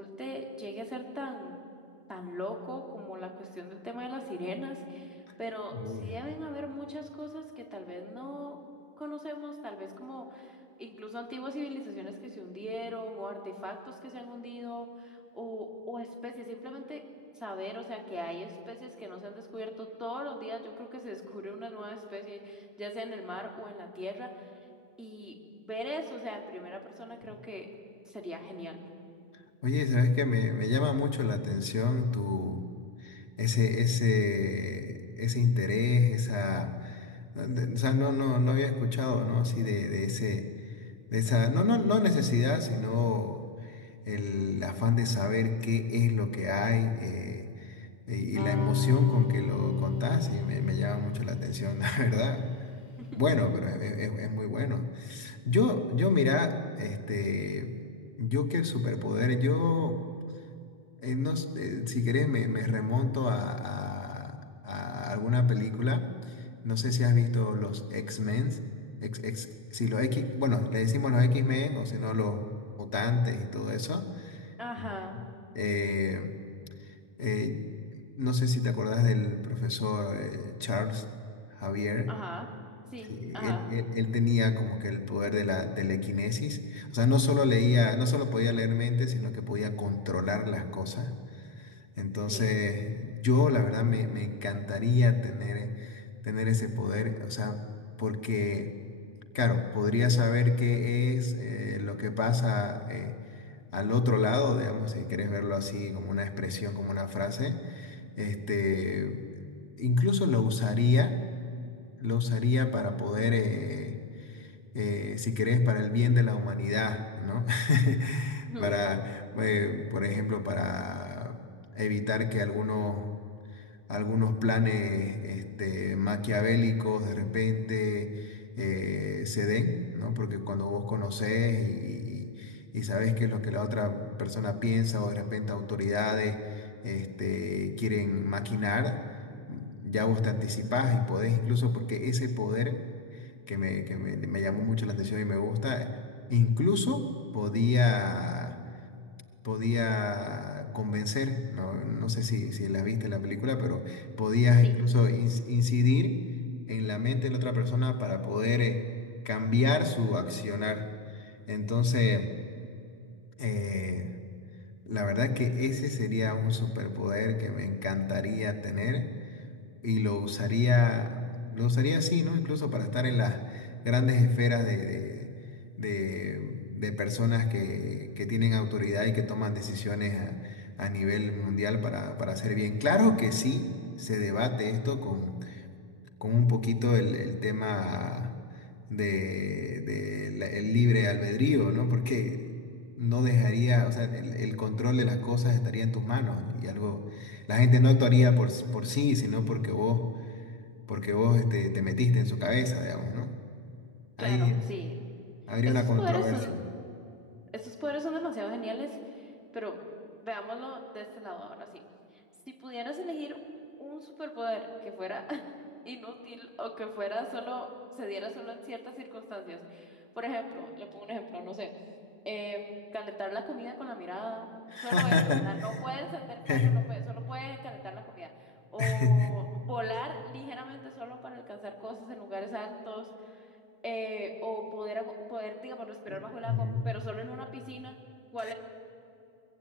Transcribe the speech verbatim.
te llegue a ser tan, tan loco como la cuestión del tema de las sirenas, pero sí Uf, deben haber muchas cosas que tal vez no conocemos, tal vez como incluso antiguas civilizaciones que se hundieron o artefactos que se han hundido o, o especies, simplemente saber, o sea, que hay especies que no se han descubierto todos los días, yo creo que se descubre una nueva especie, ya sea en el mar o en la tierra, y ver eso, o sea, en primera persona creo que sería genial. oye, ¿sabes qué? Me, me llama mucho la atención tu, ese, ese, ese interés, esa, de- o sea, no, no, no había escuchado, ¿no? Así de, de ese, de esa, no, no, no necesidad, sino el afán de saber qué es lo que hay, eh, y, y la emoción con que lo contás, y me, me llama mucho la atención, la verdad. Bueno, pero es, es- es muy bueno. Yo, yo mira, este, yo qué superpoder, yo, eh, no sé, si querés me, me remonto a, a- a alguna película. No sé si has visto los X-Men, ex, ex- si los X, bueno, le decimos los X-Men o si no los mutantes y todo eso. Ajá. Eh, eh, no sé si te acordás del profesor eh, Charles Javier. Ajá, sí, Sí, él, ajá. él- él tenía como que el poder de la telequinesis. O sea, no solo leía, no solo podía leer mentes, sino que podía controlar las cosas. Sí. Entonces, yo la verdad me, me encantaría tener, tener ese poder. O sea, porque, claro, podría saber qué es eh, lo que pasa eh, al otro lado, digamos, si querés verlo así, como una expresión, como una frase. Este, incluso lo usaría lo usaría para poder, eh, eh, si querés, para el bien de la humanidad, ¿no? Ujú. Para, eh, por ejemplo, para evitar que algunos, algunos planes este, maquiavélicos de repente eh, se den, ¿no? Porque cuando vos conocés y, y- y sabés qué es lo que la otra persona piensa o de repente autoridades este, quieren maquinar, ya vos te anticipás y podés incluso, porque ese poder que me, que me, me llamó mucho la atención y me gusta, incluso podía, podía convencer, no, no sé si, si la viste la película, pero podías Sí. incluso inc- incidir en la mente de la otra persona para poder eh, cambiar su accionar. Entonces, eh, la verdad que ese sería un superpoder que me encantaría tener y lo usaría, lo usaría así, ¿no? Incluso para estar en las grandes esferas de, de, de- de personas que, que tienen autoridad y que toman decisiones a, a nivel mundial para, para hacer bien. Claro que sí, se debate esto con, con un poquito el, el tema de, de la- el libre albedrío, ¿no? Porque no dejaría, o sea, el, el control de las cosas estaría en tus manos y algo, la gente no actuaría por, por sí, sino porque vos porque vos este, te metiste en su cabeza, digamos, ¿no? Claro, Ahí sí. habría una Esos poderes controversia. son, esos poderes son demasiado geniales, pero veámoslo de este lado ahora sí. Si pudieras elegir un superpoder que fuera inútil o que fuera solo, se diera solo en ciertas circunstancias. Por ejemplo, le pongo un ejemplo, no sé, em, calentar la comida con la mirada, solo eso, o sea, no puede encender fuego, no puede, solo puede calentar la comida. O volar ligeramente solo para alcanzar cosas en lugares altos, eh, o poder, agu- poder, digamos, respirar bajo el agua, Ujú. pero solo en una piscina. ¿Cuál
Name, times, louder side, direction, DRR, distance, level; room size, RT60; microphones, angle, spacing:
voice 1, 0.0-1.6 2.1-8.6 9.0-17.0 17.4-24.5 25.0-27.7 28.0-28.8 53.0-53.2 74.6-75.2 82.1-82.5 82.9-83.6 92.3-92.5 118.4-118.7 154.6-154.7 197.6-197.7 204.2-204.9 205.7-206.5 207.3-209.8 210.2-211.7 212.6-213.4 213.8-215.5 215.8-217.7 218.0-221.7 222.2-222.7 222.9-224.5 224.8-233.5 233.8-238.0 238.3-238.5, equal, ahead, 0 dB, 3.4 m, -39 dB
voice 2, 5.7-6.2 29.6-32.6 33.0-40.5 41.1-52.5 53.1-57.8 58.2-60.0 61.0-64.4 64.6-68.6 69.0-72.5 72.8-74.9 75.5-76.3 77.2-77.8 78.2-81.0 81.5-82.1 83.1-91.2 91.6-97.6 98.0-98.7 99.3-103.4 103.7-109.3 109.8-111.2 112.0-114.5 114.7-121.4 121.7-123.2 123.5-139.0 139.5-142.9 143.1-145.9 146.3-148.6 149.4-156.2 156.7-158.9 159.2-162.3 163.4-164.2 164.9-169.4 169.8-175.3 175.8-183.7 184.0-185.7 186.2-192.5 193.0-200.2 200.9-203.3 204.2-204.6 205.5-206.6 224.7-225.7 226.5-226.9 228.8-229.4 236.1-236.9 238.4-238.5, left 4 dB, 85° left, 7 dB, 1.7 m, -28 dB
sound 1, 48.4-53.2, left 7 dB, 45° left, 1.3 m, -32 dB
23.0 x 23.0 x 9.4 m, 2.5 s
omnidirectional pair, 1.1 m